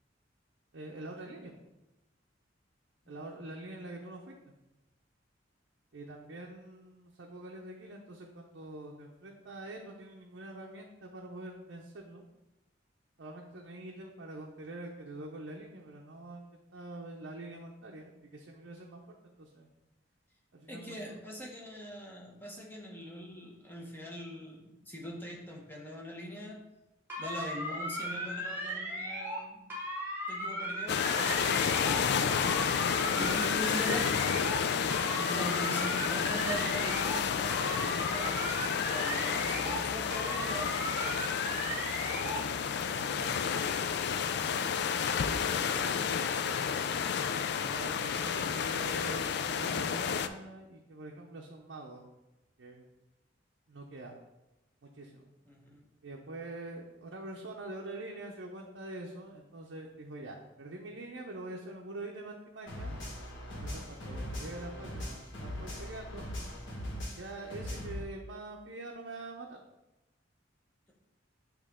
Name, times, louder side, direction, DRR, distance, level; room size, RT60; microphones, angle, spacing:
voice 1, 0.7-1.5 3.1-4.4 5.9-12.2 13.2-16.4 16.7-19.7 20.5-21.2 42.9-43.4 45.7-47.2 47.6-52.0 52.6-52.9 53.7-54.2 54.8-55.3 56.0-62.9 63.5-66.3 67.2-69.6, right 2 dB, 70° right, -1 dB, 0.6 m, -45 dB
voice 2, 20.7-26.6 27.2-29.6 30.3-31.7 33.2-34.2 35.2-41.2 55.5-55.9, left 1 dB, 10° left, -2 dB, 1.1 m, -41 dB
sound 1, 27.1-29.4 29.7-32.0 32.3-34.6 34.9-37.2 37.5-39.8 40.1-42.4, equal, 10° right, 1.3 m, -37 dB
sound 2, 30.9-50.3, left 7 dB, 60° left, 0.3 m, -31 dB
sound 3, 62.7-68.0, left 1 dB, 85° left, 1.6 m, -40 dB
8.5 x 3.0 x 3.6 m, 0.98 s
head